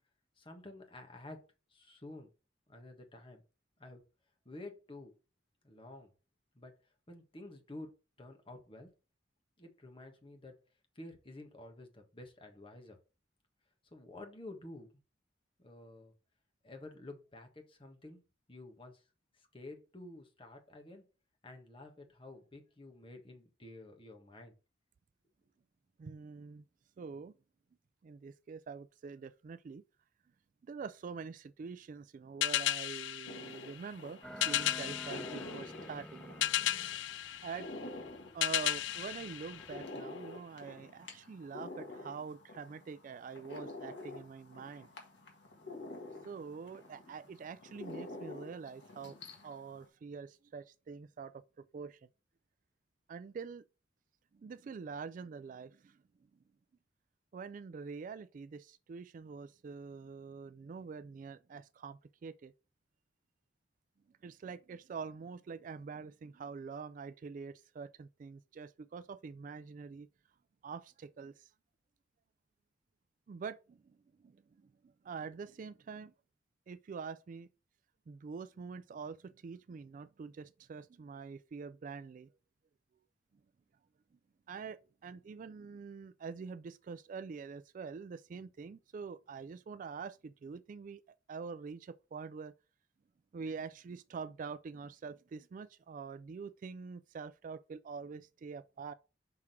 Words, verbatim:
Sometimes I act soon, another time I wait too long. But when things do turn out well, it reminds me that fear isn't always the best advisor. So, what do you do? Uh, ever look back at something you once scared to start again and laugh at how big you made in your, your mind? Mm, so, in this case, I would say definitely there are so many situations, you know, where I remember feeling terrified before starting. And uh, when I look back now, you know, I actually laugh at how dramatic I, I was acting in my mind. So I, I- it actually makes me realize how our fear stretch things out of proportion until they feel larger than the life. When in reality, the situation was uh, nowhere near as complicated. It's like it's almost like embarrassing how long I delayed certain things just because of imaginary obstacles. But at the same time, if you ask me, those moments also teach me not to just trust my fear blindly. I and even as we have discussed earlier as well, the same thing. So I just want to ask you: do you think we ever reach a point where we actually stop doubting ourselves this much, or do you think self doubt will always stay apart?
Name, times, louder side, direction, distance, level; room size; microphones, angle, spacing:
voice 1, 0.4-1.4 1.7-2.3 2.7-3.4 3.8-4.0 4.4-5.1 5.6-6.1 6.5-6.7 7.1-8.9 9.6-10.6 10.9-13.0 13.8-14.9 15.6-16.1 16.6-18.2 18.5-19.0 19.3-21.1 21.4-24.6, left 2 dB, 30° left, 1.4 m, -50 dB
voice 2, 26.0-26.7 27.0-27.3 28.0-29.8 30.6-36.5 37.4-37.7 38.3-44.9 46.2-49.2 49.4-52.0 53.1-53.6 54.3-56.0 57.3-62.5 64.2-70.1 70.6-71.5 73.3-76.1 76.7-77.5 78.1-82.3 84.5-92.5 93.3-98.9, right 5 dB, 45° right, 0.3 m, -45 dB
sound 1, 32.4-40.3, left 13 dB, 80° left, 0.4 m, -36 dB
sound 2, 33.3-49.9, left 2 dB, 65° left, 1.8 m, -48 dB
sound 3, 34.2-39.9, equal, 5° left, 0.6 m, -50 dB
5.9 x 3.7 x 5.9 m
head